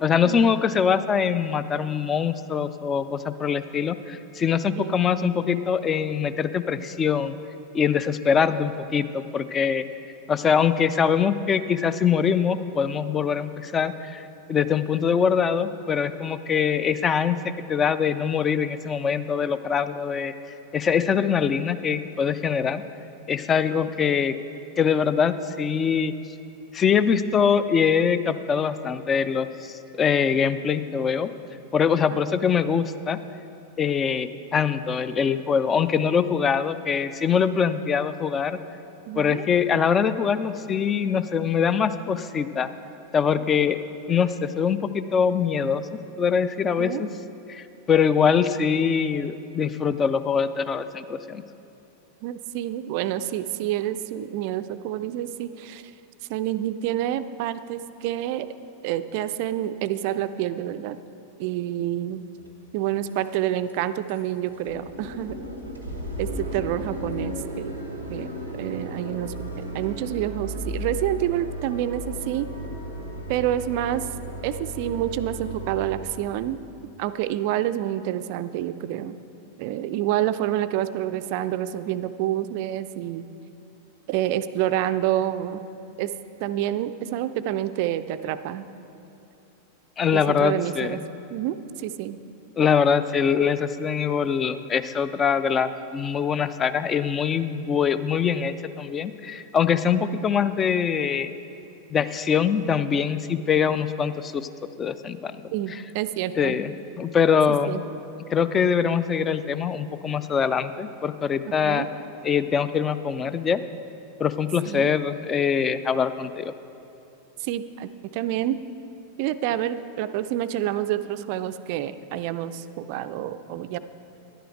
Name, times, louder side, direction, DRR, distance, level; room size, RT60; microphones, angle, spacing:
voice 1, 0.0-7.4 7.7-9.8 10.3-17.4 17.7-20.3 20.7-22.8 23.3-24.4 24.8-26.1 26.7-31.3 31.7-33.2 33.8-38.6 39.2-42.7 43.1-43.8 44.1-45.8 46.2-47.1 47.5-51.4 90.0-91.0 92.6-101.3 101.9-104.5 104.8-105.3 106.4-106.7 107.0-107.8 108.3-111.9 112.2-113.6 114.2-116.5, left 7 dB, 25° left, 13 dB, 0.4 m, -23 dB
voice 2, 39.1-39.5 46.8-47.0 52.2-55.8 56.3-58.5 58.8-61.0 61.4-62.3 62.7-65.4 66.2-67.7 68.1-68.3 68.6-72.5 73.3-74.1 74.4-76.6 77.0-79.2 79.6-83.2 84.1-85.6 86.0-86.1 86.4-88.7 90.1-91.0 91.3-92.2 105.5-106.6 107.7-107.8 111.5-111.9 114.6-114.9 117.4-118.6 119.2-123.8, right 12 dB, 45° right, 12 dB, 0.3 m, -28 dB
sound 1, 62.4-62.5 63.0-63.4 63.7-63.8 64.1-64.2 64.5-76.0, equal, 90° left, 1.3 m, -35 dB
11.0 x 10.0 x 4.6 m, 2.8 s
figure-of-eight pair, 90°, 0 cm